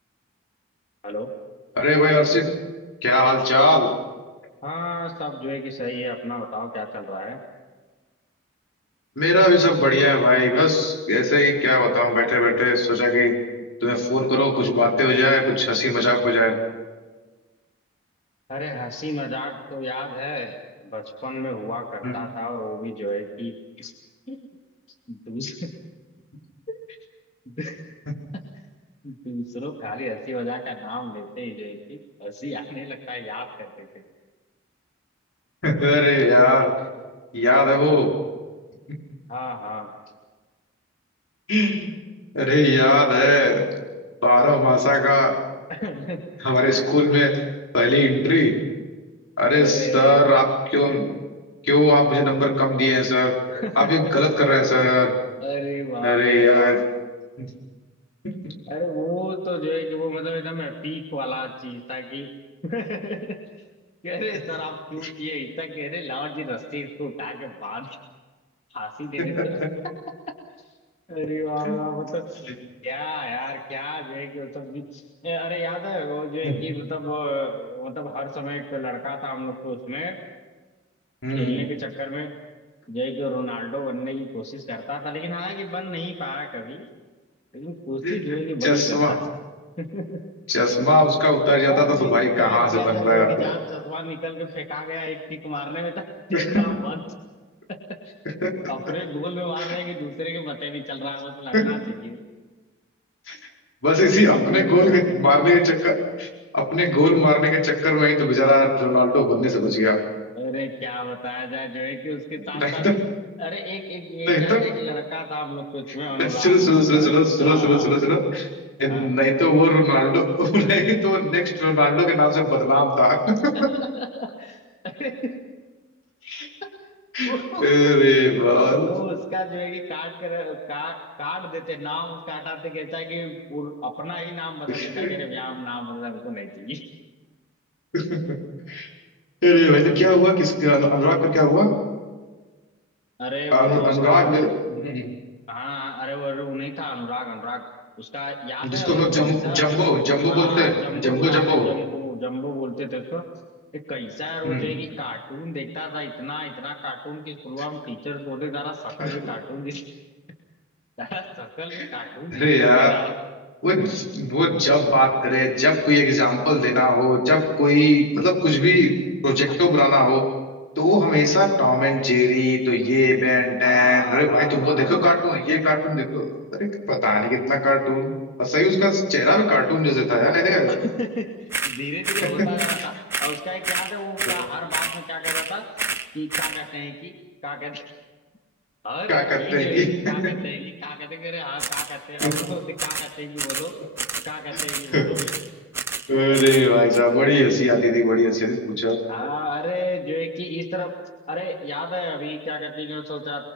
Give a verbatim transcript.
Hello. अरे भाई अर्षित, क्या हाल चाल। हाँ, सब जो है कि सही है। अपना बताओ, क्या चल रहा है? मेरा भी सब बढ़िया है भाई। बस ऐसे ही क्या बताऊं, बैठे बैठे सोचा कि तुम्हें फोन करो, कुछ बातें हो जाए, कुछ हंसी मजाक हो जाए। अरे हंसी मजाक तो याद है, बचपन में हुआ करता हम्म। था। और वो भी जो है कि दूसरे दूसरों खाली हंसी मजाक का नाम लेते ही जो है कि हंसी आने लगता है याद करते थे। अरे यार, याद है वो। हाँ हाँ। अरे याद है, बारह मासा का हमारे स्कूल में पहली एंट्री। अरे अरे सर, आप क्यों क्यों आप मुझे नंबर कम दिए हैं सर। आप ये गलत कर रहे हैं सर। अरे बाप अरे रे यार। बाप। अरे वो तो जो है कि वो मतलब एकदम पीक वाला चीज था कि कह रहे सर आप क्यों दिए, इतना कह रहे लाओ जी रस्सी इसको उठा के बांध के फांसी दे देते। अरे वाह वाह, मतलब क्या यार, क्या जो है कि मतलब कि ए, अरे याद है वो जो है कि मतलब अ, मतलब हर समय एक लड़का था हम लोग को उसमें खेलने के हम्म। चक्कर में जो है कि रोनाल्डो बनने की कोशिश करता था, लेकिन हालांकि बन नहीं पाया कभी। लेकिन कोशिश जो है कि बड़ी चश्मा करता था। चश्मा उसका उतर जाता था तो भाई कहाँ से बन गजब, वो पाया। भी जहाँ चश्मा निकल के फेंका गया एक किक मारने में था, चश्मा बंद। अपने गोल में मार रहे हैं कि दूसरे के पता ही नहीं चल रहा है, बस लगना चाहिए। बस इसी अपने गोल के मारने के चक्कर अपने गोल मारने के चक्कर में ही तो बेचारा रोनाल्डो बनने से बच गया। अरे क्या बताया जाए जो है कि उसके साथ नहीं साथ तो अरे एक एक एक नहीं तो एक लड़का था हम लोग को इसमें, सुनो अनुराग। सुनो सुनो सुनो सुनो हाँ सुनो हाँ सुनो सुनो। हाँ। नहीं तो वो रोनाल्डो नहीं तो नेक्स्ट रोनाल्डो के नाम से बदनाम था। अरे वो अरे बात। वो उसका जो है कि काट कर का, काट देते, नाम उसका हटाते, कहता है कि पूर- अपना ही नाम बदल देता है कि अरे भैया हम नाम बदला, हमको नहीं चाहिए। अरे भाई, तो क्या हुआ, किस अनुराग का क्या हुआ। अरे वो अनु- उसका अनुराग ने हाँ, अरे वो अरे वो नहीं था अनुराग, अनुराग उसका याद है जिसको वो लोग जम, कैसा। जम्बो जम्बो बोलते हाँ हैं, जम्बो, जम्बो हाँ जम्बो। जम्बो जम्बो बोलते थे उसको। ये कैसा है वो जो है हम्म। कि कार्टून देखता था, इतना इतना कार्टून की स्कूल में टीचर बोलते सारा शक्ल भी कार्टून जिस सारा शक्ल भी कार्टून अरे जिसको कह यार, रहा है। वो वो जब बात करे, जब कोई एग्जाम्पल देना हो, जब कोई मतलब कुछ भी प्रोजेक्टो बनाना हो, तो वो हमेशा टॉम एंड जेरी, तो ये बेन टेन, हाँ अरे भाई हाँ तुमको देखो हाँ। कार्टून, ये कार्टून देखो। अरे पता नहीं कितना कार्टून, और सही उसका चेहरा भी कार्टून जैसे था यार, नहीं देखा धीरे धीरे होता जा रहा था। और उसका एक याद है, वो क्या हर बात में क्या कहता था कि क्या कहते हैं कि क्या कहते हर क्या चीज करते हैं जो है कि क्या कि कहते हैं कि क्या कहते हैं कि अरे हाँ क्या कहते हैं, हम लोग बोलते क्या कहते हैं कि बोलो, क्या कहते हैं कि बोलो। अरे भाई साहब, बड़ी हंसी आती थी, बड़ी हंसी आती थी, पूछो। हाँ, अरे जो है कि इस तरफ, अरे याद है अभी क्या कहते हैं कि मैं सोच रहा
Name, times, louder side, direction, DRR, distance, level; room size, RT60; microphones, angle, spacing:
voice 1, 1.8-2.6 3.0-4.0 9.2-13.4 13.8-16.6 22.0-22.1 35.6-36.8 37.3-38.2 41.5-41.9 42.3-43.7 44.2-45.4 46.4-47.4 47.7-48.6 49.4-51.1 51.6-53.4 53.8-55.2 56.0-56.8 57.4-57.5 69.3-69.4 71.6-71.7 76.4-76.6 81.2-81.6 88.0-88.2 88.6-89.2 90.5-93.5 96.3-96.5 98.4-98.5 101.5-101.7 103.3-103.4 103.8-106.3 106.5-110.0 112.6-113.0 114.2-114.6 116.2-118.5 118.8-123.4 126.2-126.5 127.1-127.3 127.6-128.9 134.7-135.1 137.9-138.4 138.7-138.9 139.4-141.8 143.5-144.5 144.8-145.1 148.6-151.7 154.4-154.6 159.0-159.2 162.3-163.0 163.6-169.0 169.2-170.3 170.8-176.2 176.6-180.8 182.2-182.5 184.2-184.3 189.1-190.3 192.2-192.4 194.5-194.6 194.9-195.3 196.1-199.0, left 1 dB, 85° left, 0 dB, 5.3 m, -19 dB
voice 2, 4.6-7.4 18.5-20.5 20.8-23.9 24.3-24.4 25.1-25.7 26.7-27.0 27.5-27.8 29.0-34.0 39.3-39.9 45.7-46.3 49.5-50.2 53.5-54.3 55.4-56.8 58.7-62.3 62.6-63.4 64.0-68.0 68.7-69.6 71.1-72.4 72.8-80.2 81.3-82.3 82.9-86.9 87.5-89.2 89.8-90.2 91.6-96.0 96.3-97.0 97.7-97.8 98.0-98.1 98.7-102.2 104.2-105.4 110.4-112.9 113.4-117.1 117.4-118.0 118.9-119.1 123.3-125.4 126.6-126.7 127.3-127.9 128.7-136.8 143.2-144.4 145.5-147.6 148.0-149.7 150.1-153.3 153.7-159.8 161.0-163.1 173.6-175.2 179.3-179.5 180.7-181.3 181.6-182.9 183.2-185.7 186.1-187.1 187.4-187.8 188.8-193.7 194.2-195.2 199.1-200.9 201.3-203.5, left 1 dB, 35° left, 2 dB, 2.5 m, -31 dB
sound 1, 181.5-181.8 182.0-182.3 182.6-182.8 183.1-183.4 183.6-183.9 184.2-184.4 184.7-185.0 185.2-185.5 185.8-186.0 186.3-186.6 191.6-191.9 192.2-192.5 192.8-193.1 193.4-193.7 194.0-194.3 194.6-194.9 195.1-195.5 195.7-196.1 196.3-196.6 196.9-197.0, right 4 dB, 10° right, 0.9 m, -27 dB
29.5 x 23.0 x 6.0 m, 1.3 s
head